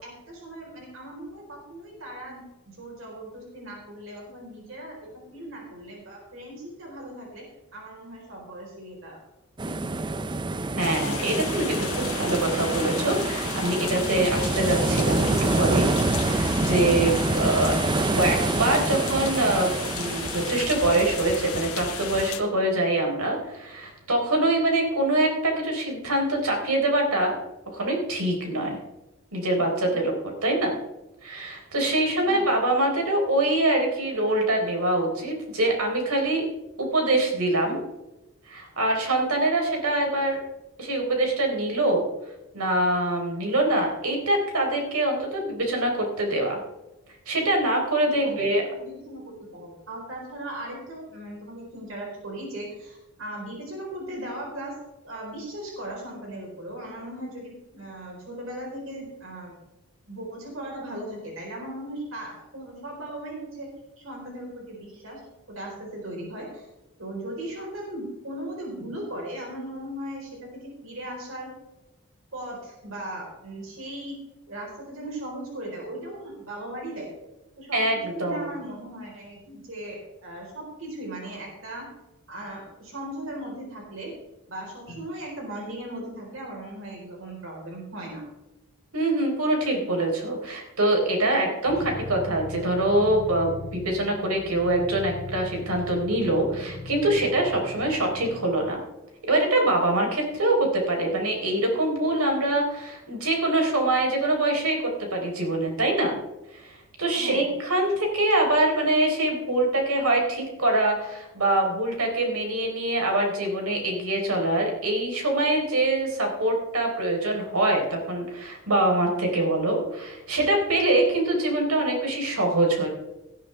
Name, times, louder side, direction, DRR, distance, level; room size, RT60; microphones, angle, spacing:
voice 1, 0.0-7.4 7.7-9.2 9.8-10.1 32.2-32.5 48.2-54.7 55.0-59.6 60.1-63.7 64.0-65.2 65.5-66.7 67.0-70.5 70.8-71.5 72.3-74.2 74.5-77.1 77.6-77.8 78.1-81.8 82.3-84.1 84.5-88.2 107.2-107.5, right 1 dB, 60° right, -1 dB, 4.2 m, -38 dB
sound 1, 9.6-22.3, right 2 dB, 20° right, 0.4 m, -27 dB
sound 2, 10.8-22.4, left 8 dB, 80° left, 1.2 m, -35 dB
voice 2, 10.8-15.9 16.2-17.7 18.1-27.3 27.7-28.8 29.3-30.1 30.4-30.7 31.2-36.4 36.8-37.8 38.5-40.4 40.8-42.0 42.5-46.6 47.3-48.6 77.7-78.5 88.9-98.8 99.3-104.8 105.1-106.2 106.6-122.9, right 1 dB, 85° right, 1 dB, 4.0 m, -24 dB
sound 3, 91.6-98.7, left 2 dB, 5° left, 4.7 m, -39 dB
17.5 x 11.0 x 3.4 m, 0.98 s
head